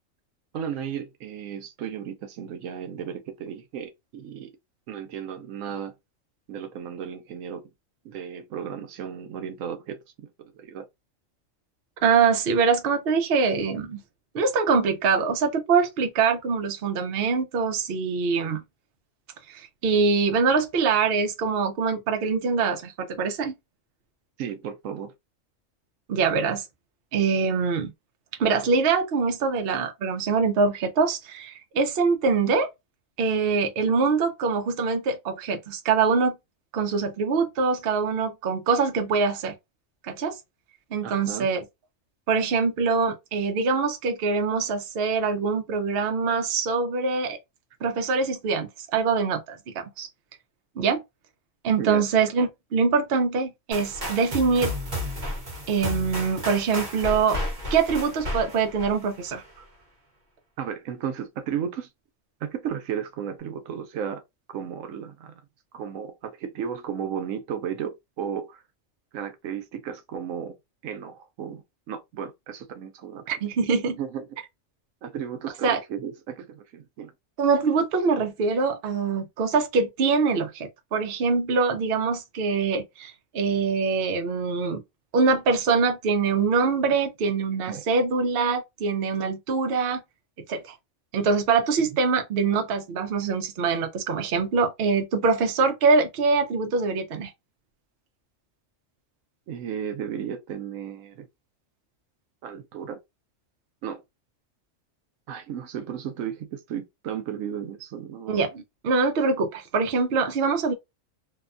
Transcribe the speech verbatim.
Hola Nair, eh, estoy ahorita haciendo ya el deber que te dije y no entiendo nada de lo que mandó el ingeniero de programación orientado a objetos. ¿Me puedes ayudar? Ah, sí, verás, como te dije, eh, no es tan complicado. O sea, te puedo explicar como los fundamentos y, y bueno, los pilares, como, como en- para que lo entiendas mejor, ¿te parece? Sí, por favor. Ya verás. Em, Verás, la idea con esto de la programación orientada a objetos es entender eh, el mundo como justamente objetos, cada uno con sus atributos, cada uno con cosas que puede hacer, ¿cachas? Ajá, Entonces, por ejemplo, eh, digamos que queremos hacer algún programa sobre profesores y estudiantes, algo de notas, digamos, ¿ya? ya. Entonces, lo, lo importante es definir Em, por ejemplo, ¿qué atributos pu- puede tener un profesor? A ver, entonces, atributos, ¿a qué te refieres con atributos? O sea, como las, como adjetivos como bonito, bello, o características como enojo. No, bueno, eso también son atributos. O ¿Atributos te sea, refieres? ¿A qué te refieres? Dime. con atributos me refiero a cosas que tiene el objeto. Por ejemplo, digamos que eh, mm, una persona tiene un nombre, tiene una cédula, tiene una altura, etcétera. Entonces, para tu sistema de notas, vamos a hacer un sistema de notas como ejemplo, eh, tu profesor, ¿qué, debe- qué atributos debería tener? Eh, debería tener altura. No. Ay, no sé, por eso te dije que estoy tan perdido en eso, Ya, ¿no? no, no te preocupes. Por ejemplo, si vamos a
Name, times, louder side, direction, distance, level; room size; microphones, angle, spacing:
voice 1, 0.5-4.5 4.9-5.9 6.5-7.6 8.0-10.9 24.4-25.1 41.0-41.5 51.8-52.1 60.6-61.9 62.4-64.2 64.5-65.4 65.7-68.6 69.1-70.5 70.8-73.3 74.0-74.2 75.0-77.1 87.7-87.8 91.8-91.9 99.5-101.3 102.4-103.0 103.8-104.0 105.3-108.4, right 8 dB, 80° right, 0.9 m, -34 dB
voice 2, 12.0-14.0 14.3-18.6 19.5-23.5 26.1-26.6 27.1-27.9 28.4-32.7 33.2-36.4 36.7-39.5 40.0-40.4 40.9-41.6 42.3-47.4 47.8-50.1 50.8-51.0 51.6-54.7 55.7-57.4 57.7-59.4 73.3-74.0 75.6-75.8 77.4-84.8 85.1-90.0 90.5-90.7 91.1-97.3 108.3-110.7, right 4 dB, 55° right, 0.7 m, -24 dB
sound 1, 53.7-59.6, left 1 dB, 40° right, 1.1 m, -33 dB
2.7 x 2.1 x 2.4 m
omnidirectional pair, 1.3 m